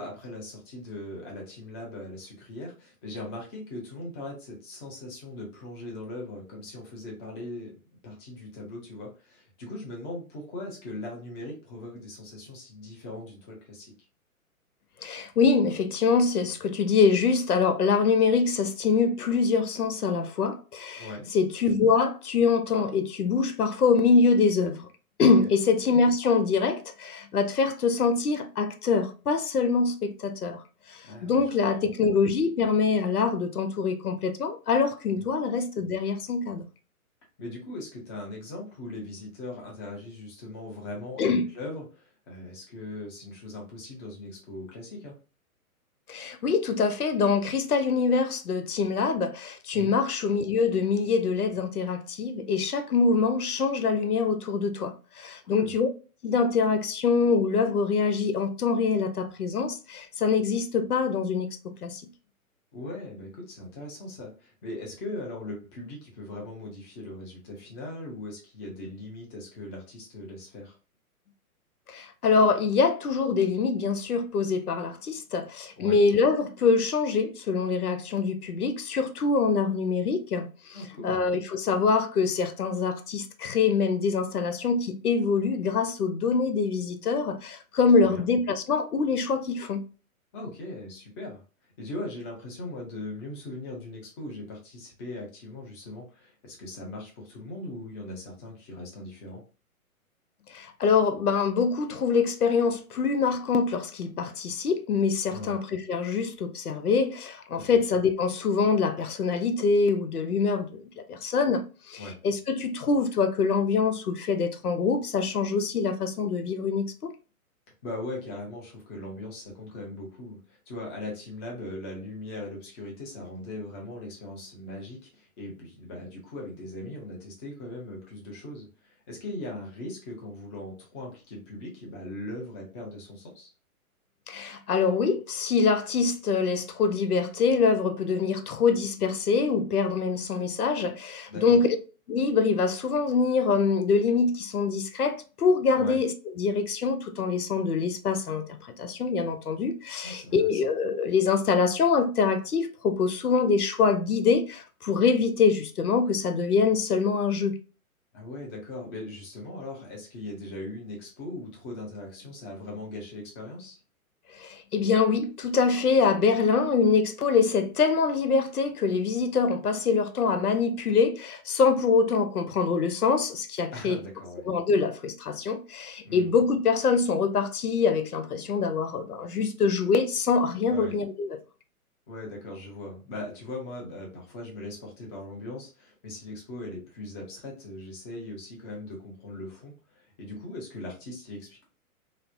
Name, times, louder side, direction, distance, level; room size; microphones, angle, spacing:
voice 1, 0.0-7.8 8.0-13.9 21.0-21.3 25.2-25.5 31.0-31.4 31.8-31.9 35.1-35.3 37.4-45.1 49.7-49.9 55.4-55.7 62.7-70.8 75.8-76.0 80.7-81.2 88.0-88.3 90.3-91.4 91.8-99.4 105.3-105.6 107.5-107.8 112.0-112.2 117.8-133.5 141.3-141.6 145.8-146.0 150.0-150.6 158.1-163.8 173.7-174.5 176.0-176.3 180.7-180.9 182.1-191.7, left 2 dB, 20° left, 0.6 m, -39 dB
voice 2, 15.0-24.9 25.2-30.6 30.9-36.6 41.2-41.5 46.1-55.9 56.2-61.5 61.8-62.0 71.9-80.8 81.0-89.8 100.5-117.1 134.3-141.7 142.1-157.6 164.3-174.0 174.5-181.4, left 5 dB, 90° left, 0.5 m, -24 dB
3.0 x 2.0 x 2.5 m
figure-of-eight pair, 125°, 44 cm